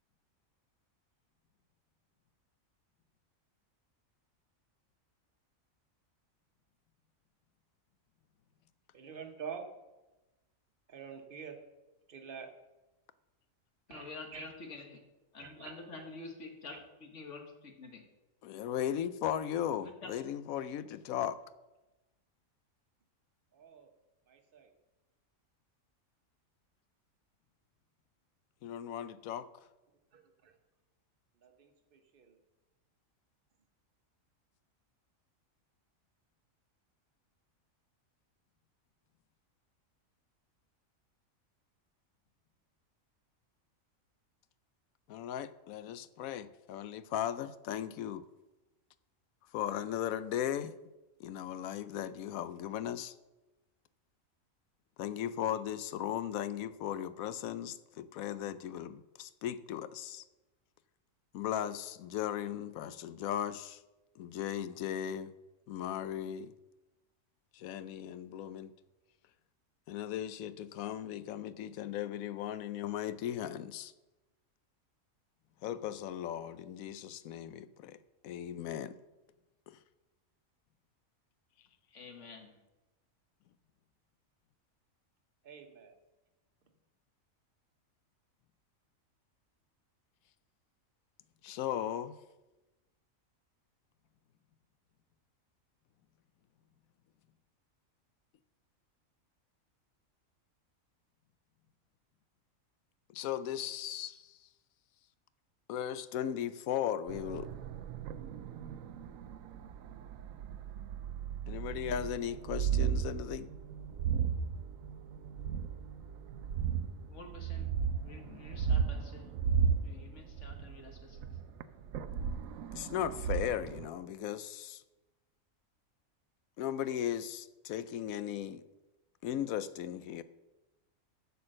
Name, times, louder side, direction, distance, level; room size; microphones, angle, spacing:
voice 1, 8.9-9.7 10.9-11.6 12.1-12.5 13.9-14.5 15.4-16.1 16.7-16.8 23.5-23.9 24.3-24.7 30.1-30.5 31.4-32.4 85.4-86.0, right 7 dB, 45° right, 1.1 m, -47 dB
voice 2, 13.9-15.0 15.3-18.0 19.8-20.1 81.9-82.6 117.1-119.3 119.8-121.3, left 3 dB, 60° left, 1.7 m, -48 dB
voice 3, 18.4-21.4 28.6-29.5 45.1-48.2 49.5-50.7 51.2-53.1 55.0-60.2 61.3-63.8 64.2-65.3 65.7-66.5 67.5-68.7 69.9-73.9 75.6-78.0 78.2-79.0 79.7-79.8 91.4-92.2 103.1-104.4 105.7-107.5 111.5-113.5 122.7-124.8 126.6-128.6 129.2-130.2, left 10 dB, 85° left, 1.0 m, -37 dB
sound 1, 107.1-123.9, right 7 dB, 75° right, 1.0 m, -35 dB
8.3 x 6.9 x 6.4 m
omnidirectional pair, 1.4 m